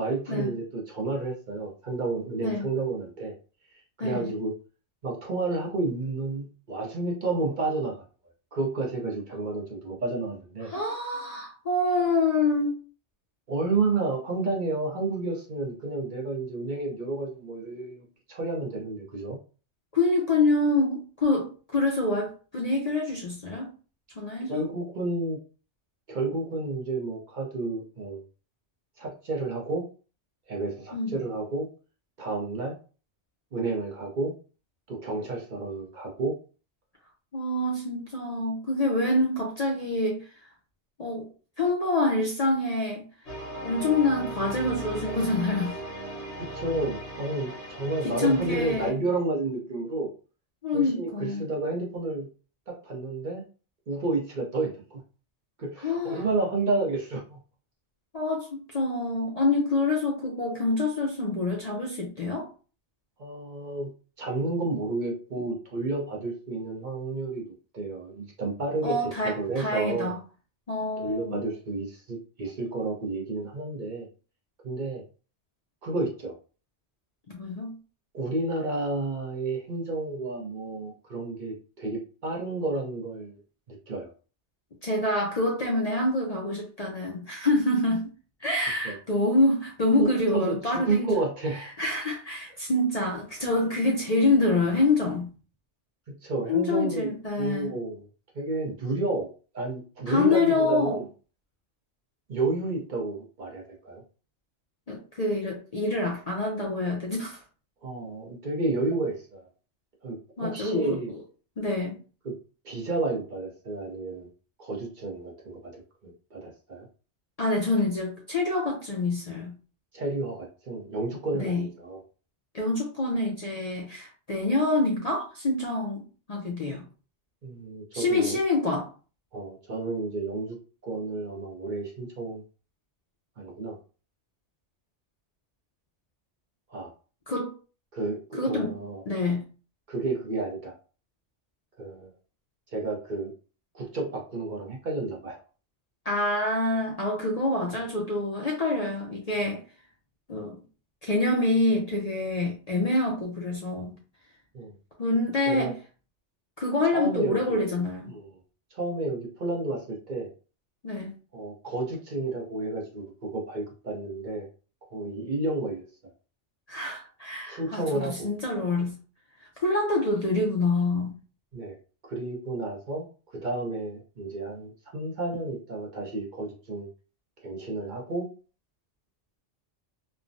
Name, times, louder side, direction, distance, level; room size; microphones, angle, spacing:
voice 1, 0.0-3.3 3.7-4.5 5.0-8.0 8.5-10.7 13.5-19.4 24.5-25.4 26.1-28.2 29.0-29.8 30.5-31.7 32.2-32.8 33.5-34.3 34.9-36.3 46.4-50.1 50.7-52.3 52.7-53.4 53.9-55.0 55.6-57.4 63.2-63.9 64.2-67.5 67.7-70.1 71.0-74.1 74.6-75.0 75.8-76.3 78.1-83.4 83.7-84.1 88.8-89.0 90.0-91.7 96.1-97.1 97.4-98.1 98.3-99.3 99.5-101.0 102.3-104.0 107.8-109.5 110.0-111.1 112.2-112.3 112.6-114.3 114.6-116.9 119.9-122.0 127.4-128.4 129.3-130.6 130.8-132.4 133.4-133.8 136.7-136.9 137.9-139.0 139.9-140.7 141.8-142.1 142.7-143.3 143.7-145.4 149.3-149.5 154.5-154.7 155.5-155.7 156.9-157.6 158.1-158.3 158.7-160.3 161.3-164.5 164.9-166.1 167.5-168.3 171.5-171.8 172.1-173.1 173.4-176.9 177.4-178.3, right 3 dB, 45° right, 0.8 m, -31 dB
voice 2, 4.0-4.3 10.7-12.8 19.9-23.7 24.2-24.6 30.9-31.1 37.3-40.2 41.0-41.3 41.6-43.1 43.6-45.8 48.0-49.0 50.6-51.5 55.8-56.2 58.1-62.5 68.8-70.2 70.7-71.4 77.3-77.8 84.8-88.1 88.4-91.1 91.8-95.3 96.5-97.7 100.1-101.0 104.9-107.4 110.4-111.2 111.6-112.0 117.4-119.5 121.3-121.7 122.5-126.9 127.9-128.9 137.3-137.5 138.3-138.7 139.1-139.4 146.1-149.6 150.3-150.6 151.0-154.0 155.0-155.7 156.6-158.1 160.8-161.1 166.7-168.9 169.6-171.2, left 2 dB, 45° left, 0.5 m, -26 dB
sound 1, 43.3-48.9, right 1 dB, 70° left, 1.3 m, -37 dB
3.2 x 2.1 x 2.5 m
omnidirectional pair, 1.2 m